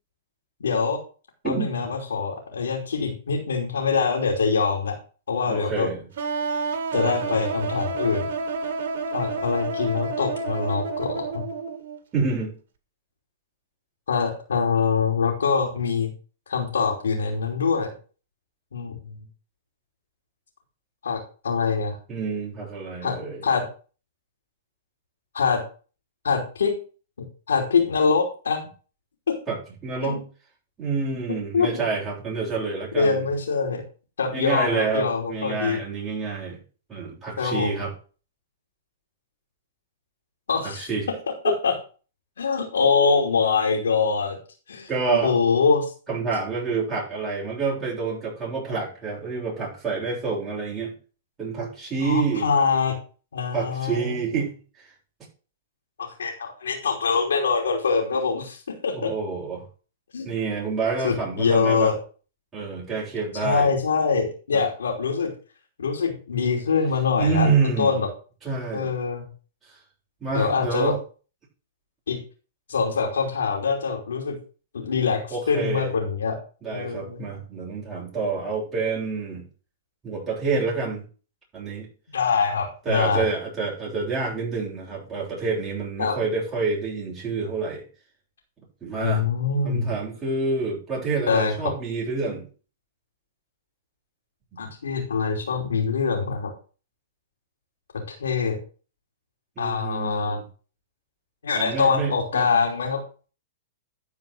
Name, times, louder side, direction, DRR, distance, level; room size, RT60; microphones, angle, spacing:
voice 1, 0.6-1.0 1.4-5.0 5.3-5.9 6.9-8.3 9.1-11.4 14.1-16.1 16.5-17.9 18.7-19.0 21.0-21.2 21.4-22.0 23.0-23.2 23.4-23.7 25.3-25.6 26.2-26.7 27.2-28.6 29.3-29.4 30.0-30.2 31.3-31.7 32.9-33.8 34.2-35.8 37.4-37.8 40.5-40.9 41.6-41.7 42.4-44.4 44.7-45.9 52.0-52.9 53.3-54.2 56.0-59.1 60.1-60.3 61.0-61.9 63.4-65.3 65.8-68.1 68.7-69.3 70.3-70.9 72.1-72.2 72.7-74.4 74.7-75.2 75.5-76.4 76.7-77.2 82.1-83.3 86.0-86.1 89.0-89.9 91.3-91.5 94.6-96.5 98.1-98.6 99.6-100.4 101.4-103.0, left 5 dB, 85° left, -1 dB, 3.3 m, -24 dB
voice 2, 5.5-6.1 6.9-7.3 12.1-12.5 22.1-23.4 29.5-30.2 30.8-33.3 34.3-36.6 36.9-37.9 40.8-41.1 44.9-45.3 46.1-50.9 51.4-52.5 53.5-54.9 59.0-59.6 60.2-61.9 62.5-63.7 64.5-64.6 67.2-68.0 68.4-68.9 70.2-71.0 75.3-75.9 76.6-79.4 80.0-81.0 81.5-81.9 82.9-87.8 88.8-89.2 89.6-92.5 95.6-95.7 99.6-100.4 101.5-102.5, right 4 dB, 25° right, -5 dB, 7.0 m, -28 dB
sound 1, 6.2-12.0, right 4 dB, 65° right, 1.9 m, -29 dB
12.0 x 4.7 x 6.4 m, 0.37 s
hypercardioid pair, 125°, 0 cm